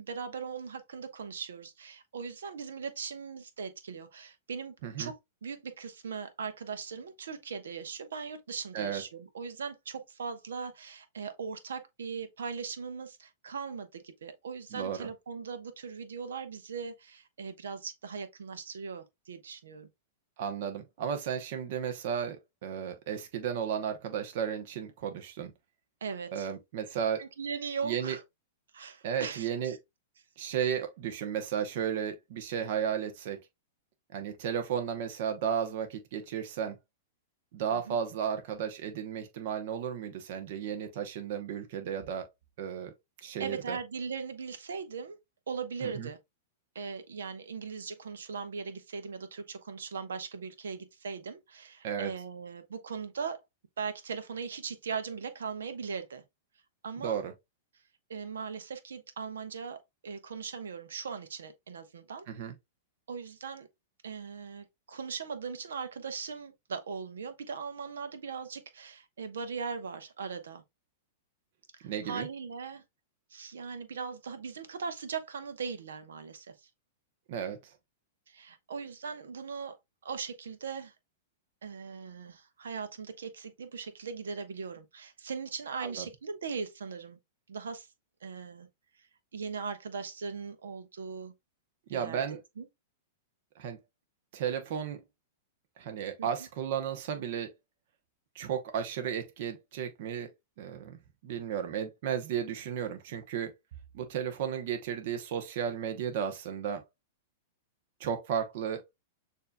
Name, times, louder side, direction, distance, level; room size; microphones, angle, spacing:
voice 1, 0.0-19.9 26.0-26.5 27.2-28.2 28.7-29.8 37.7-38.0 43.4-45.2 45.5-46.2 46.7-53.4 53.8-56.2 56.8-57.2 58.1-62.3 63.1-63.7 64.0-70.6 71.8-72.8 73.3-76.5 78.3-79.7 80.0-80.9 81.6-87.2 87.5-87.9 88.2-88.7 89.3-91.3 91.9-92.2 92.6-92.7 96.2-96.3, right 5 dB, 85° right, 1.0 m, -39 dB
voice 2, 14.7-15.1 20.4-25.5 26.3-27.3 27.8-28.2 29.0-29.8 30.4-33.4 34.1-36.8 37.5-42.3 42.6-42.9 43.2-43.8 45.8-46.1 51.8-52.1 57.0-57.3 62.3-62.5 71.8-72.3 77.3-77.7 85.8-86.0 91.9-92.4 93.6-93.8 94.3-95.0 95.8-97.5 98.3-100.3 100.6-103.5 103.9-106.8 108.0-108.9, right 8 dB, 60° right, 0.9 m, -34 dB
6.6 x 2.8 x 2.3 m
hypercardioid pair, 125°, 0 cm